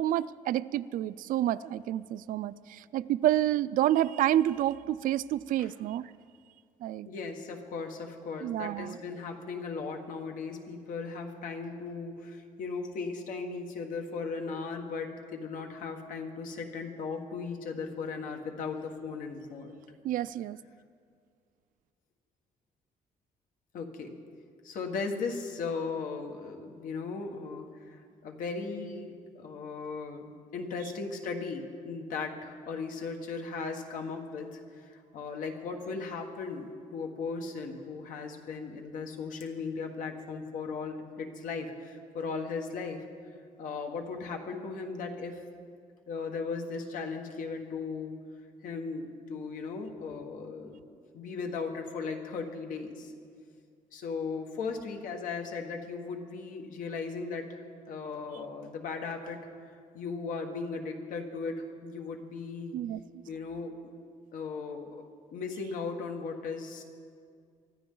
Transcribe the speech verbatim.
so much addictive to it, so much, I can say so much. Like people don't have time to talk to face to face, no? Like, Yes, of course, of course. That has yeah. been happening a lot nowadays. People have time to, you know, FaceTime each other for an hour, but they do not have time to sit and talk to each other for an hour without the phone involved. Yes, yes. Okay. So there's this, uh, you know, uh, a very uh, interesting study that a researcher has come up with. Uh, like, what will happen to a person who has been in the social media platform for all its life, for all his life? Uh, what would happen to him that if uh, there was this challenge given to him to, you know, uh, be without it for like thirty days? So first week, as I have said, that you would be realizing that uh, the bad habit, you are being addicted to it. You would be, Yes, yes. you know, uh, missing out on what is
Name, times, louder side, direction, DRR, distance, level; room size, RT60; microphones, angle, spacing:
voice 1, 0.0-6.1 6.8-7.1 8.4-9.0 20.0-20.6 62.7-63.0, right 13 dB, 75° right, 17 dB, 0.4 m, -29 dB
voice 2, 7.0-19.8 23.7-24.2 24.6-43.1 43.6-45.4 46.1-48.1 48.6-50.9 51.1-53.1 53.9-57.6 57.9-59.5 59.9-62.8 63.3-63.7 64.3-66.8, left 4 dB, 70° left, 3 dB, 1.7 m, -37 dB
24.0 x 14.5 x 3.9 m, 2.2 s
cardioid pair, 165°, 14 cm